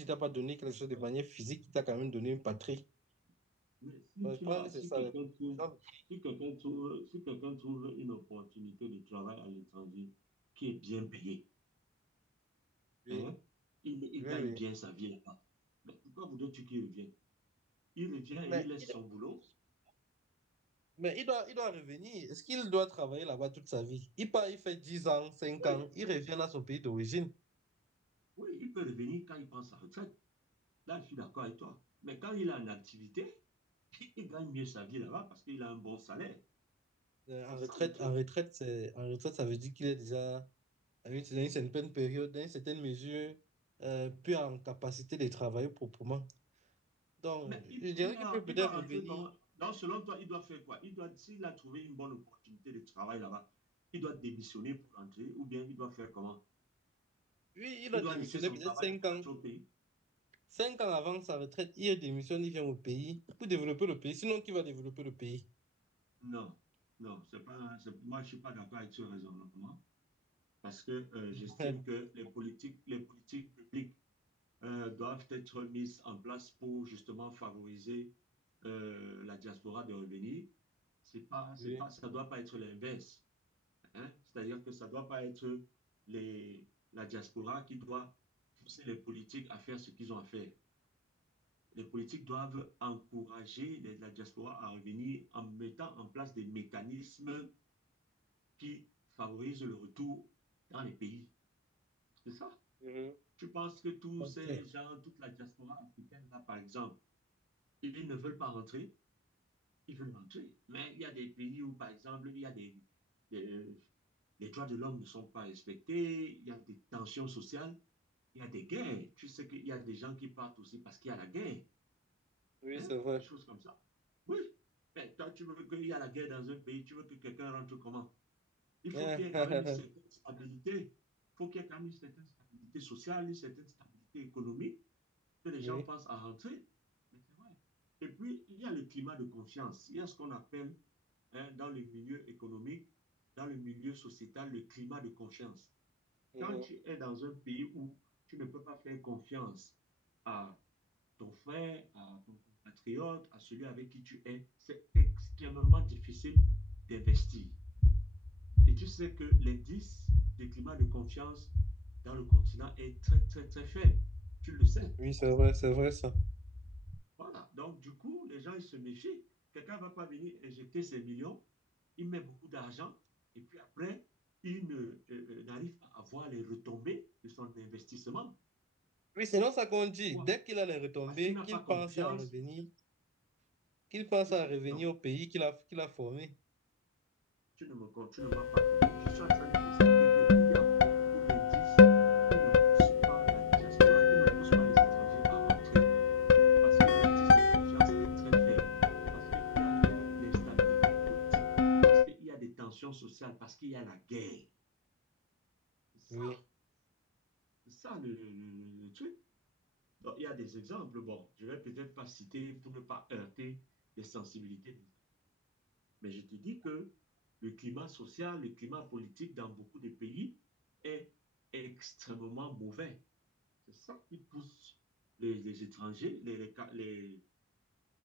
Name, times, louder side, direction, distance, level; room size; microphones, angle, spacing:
voice 1, 0.0-2.8 4.2-5.1 5.6-5.7 13.1-13.3 14.2-14.6 18.5-18.6 21.0-27.3 37.3-40.5 41.0-43.4 43.8-46.3 47.2-49.3 57.6-59.2 60.5-65.4 71.5-71.7 81.6-81.8 102.8-103.2 104.2-104.6 122.6-123.2 128.9-129.8 135.6-135.8 146.3-146.7 165.0-166.1 179.2-182.7 183.9-186.3 199.7-200.0 206.1-206.4, right 3 dB, 35° right, 0.6 m, -37 dB
voice 2, 3.8-5.6 6.1-10.1 10.6-11.4 13.1-13.4 13.8-15.2 15.8-17.1 18.0-19.3 25.6-25.8 28.4-30.1 30.9-31.8 32.0-33.3 33.9-36.4 37.5-38.1 47.4-49.3 49.5-53.4 53.9-56.4 57.9-59.6 66.2-66.5 67.0-69.8 70.6-73.9 74.6-78.1 78.6-80.5 81.0-83.2 83.9-85.6 86.1-86.7 86.9-88.1 88.6-90.5 91.7-97.5 98.6-98.8 99.2-100.3 100.7-101.3 102.2-102.5 103.4-106.9 107.8-108.9 109.9-112.8 113.3-113.8 114.4-117.8 118.3-121.6 122.7-122.9 123.2-123.7 124.3-124.5 124.9-128.1 128.8-129.8 130.2-130.9 131.4-132.3 132.6-133.7 134.1-134.7 135.4-136.6 137.3-137.5 138.0-140.8 141.3-142.8 143.4-145.7 146.4-147.9 148.3-149.7 150.2-150.6 151.2-152.4 152.6-156.4 156.9-157.5 158.6-160.1 160.4-161.5 162.0-164.0 164.4-164.9 167.2-169.2 169.5-171.4 172.0-172.9 173.3-174.0 174.4-178.3 180.1-180.3 181.1-182.3 184.3-184.8 187.6-191.8 192.3-195.9 196.6-198.6 199.1-199.8 200.2-201.5 201.9-204.4 205.9-206.4 207.7-209.1 210.0-213.6 214.0-214.9 216.0-216.9 217.4-220.4 220.8-221.1 221.5-223.0 223.7-224.7 225.2-227.2, right 2 dB, 85° right, 1.4 m, -45 dB
Footsteps Wood Floor Slow Male Heavy, 154.9-166.9, left 1 dB, 5° left, 0.6 m, -29 dB
sound 1, 188.2-202.0, left 6 dB, 85° left, 0.6 m, -26 dB
5.5 x 5.3 x 6.2 m
head